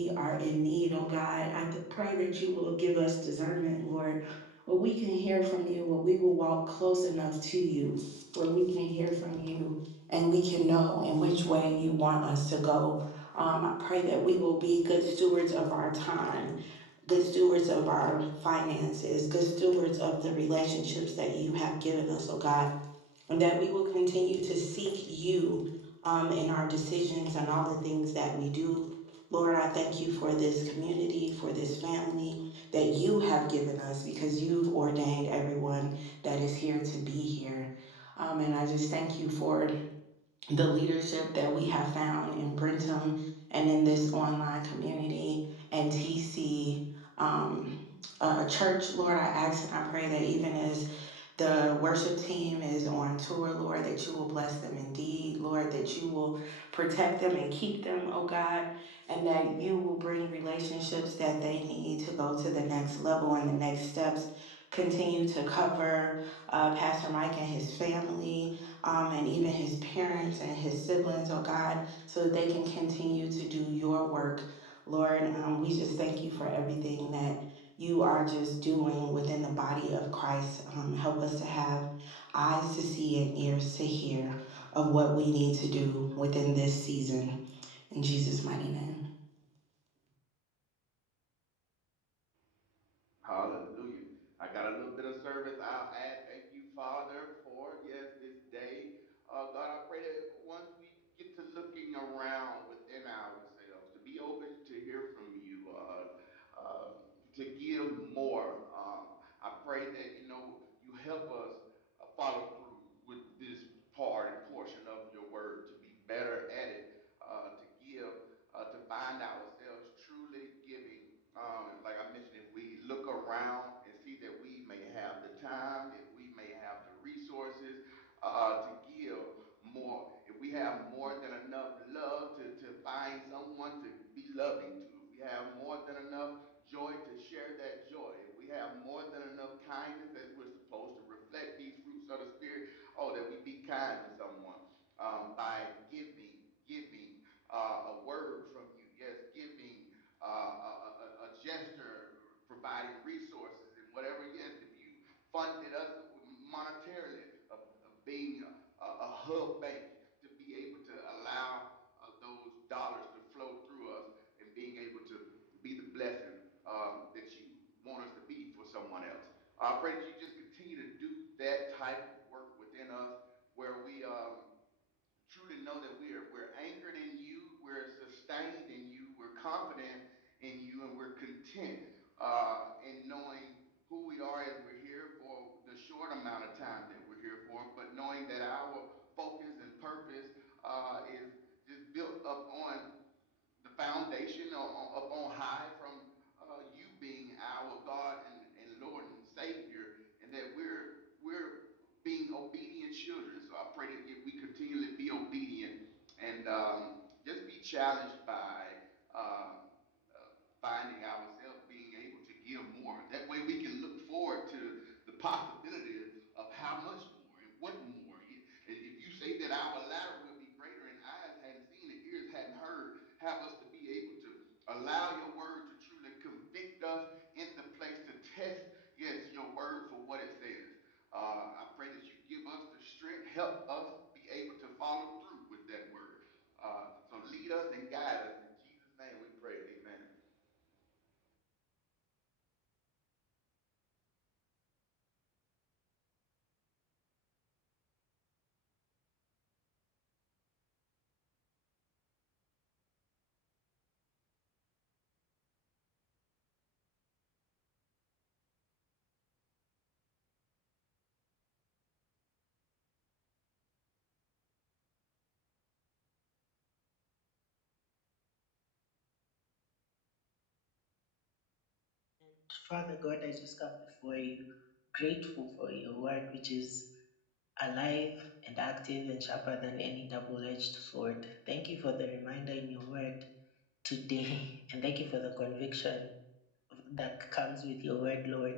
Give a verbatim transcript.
we are in need, oh God. I pray that you will give us discernment, Lord, where we can hear from you, where we will walk close enough to you, where we can hear from you, and we can know in which way you want us to go. Um, I pray that we will be good stewards of our time, good stewards of our finances, good stewards of the relationships that you have given us, oh God, and that we will continue to seek you um, in our decisions and all the things that we do. Lord, I thank you for this community, for this family that you have given us, because you've ordained everyone that is here to be here. Um, and I just thank you for the leadership that we have found in Brentham and in this online community and T C um, uh, church. Lord, I ask and I pray that even as the worship team is on tour, Lord, that you will bless them indeed, Lord, that you will protect them and keep them, oh God, and that you will bring relationships that they need to go to the next level and the next steps. Continue to cover uh, Pastor Mike and his family, um, and even his parents and his siblings, oh God, so that they can continue to do your work. Lord, um, we just thank you for everything that you are just doing within the body of Christ. Um, help us to have eyes to see and ears to hear of what we need to do within this season. In Jesus' mighty name. Hallelujah. I got a little bit of service. I'll add, thank you, Father, for, yes, this day. Uh, God, I pray that once we get to looking around within ourselves, to be open to hear from you, uh, uh, to give more. Um, I pray that, you know, you help us uh, follow through with this part and portion of your word, to be better at it, uh, to give, uh, to find ourselves truly giving. Um, like I mentioned, if we look around and see that we may have the time, if we may have the resources uh, to give more, if we have more than enough love to, to find someone to be loving to, if we have more than enough joy to share that joy, if we have more than enough kindness as we're supposed to reflect these fruits of the Spirit, oh, that we be kind to someone um, by giving, giving uh, a word from you, yes, giving Uh, a, a, a gesture, providing resources and whatever. Yes, if you funded us monetarily, of, of being a, a hub bank to be able to allow uh, those dollars to flow through us and being able to be the blessing um, that you want us to be for someone else. I pray that you just continue to do that type of work within us, where we um, truly know that we are we're anchored in you, we're sustained in you, we're confident in you, and we're content uh, in knowing who we are as we're here for the short amount of time that we're here for, but knowing that our focus and purpose uh, is just built up on the foundation, or, or up on high from uh, you being our God and, and Lord and Savior, and that we're we're being obedient children. So I pray that we continually be obedient and um, just be challenged by uh, uh, finding ourselves being able to give more. That way we can look forward to the possibility of how much more and what more. If you say that our latter will be greater, and eyes hadn't seen and ears hadn't heard, have us to be able to allow your word to truly convict us in the place to test, yes, your word for what it says. Uh, I pray that you give us the strength, help us be able to follow through with that word. Uh, so lead us and guide us. In Jesus' name we pray. Amen. Father God, I just come before you, grateful for your word, which is alive and active and sharper than any double-edged sword. Thank you for the reminder in your word today, and thank you for the conviction that comes with your word, Lord.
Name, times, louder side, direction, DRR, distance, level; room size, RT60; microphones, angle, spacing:
voice 1, 0.0-9.7 10.1-22.7 23.3-25.6 26.0-28.9 29.3-39.8 40.5-89.0, right 3 dB, 20° right, 1 dB, 0.6 m, -31 dB
voice 2, 93.2-94.1 94.4-98.9 99.3-100.9 101.2-111.6 112.0-113.6 113.9-116.8 117.2-118.1 118.5-121.1 121.3-144.6 145.0-146.4 146.7-159.8 160.4-161.6 162.0-163.1 163.3-164.0 164.4-166.4 166.6-169.3 169.6-173.1 173.6-174.4 175.3-180.0 180.4-183.5 183.9-191.3 191.7-192.9 193.8-196.0 196.4-199.9 200.2-200.9 201.2-201.5 202.0-206.9 207.2-208.8 209.1-209.7 210.1-210.3 210.6-216.1 216.3-224.3 224.7-240.0, right 5 dB, 50° right, 2 dB, 0.9 m, -44 dB
voice 3, 272.2-273.7 274.0-274.5 274.9-276.8 277.6-283.2 283.8-286.1 286.7-288.5, left 7 dB, 45° left, 6 dB, 0.4 m, -39 dB
4.5 x 2.3 x 4.2 m, 0.80 s
cardioid pair, 165°, 37 cm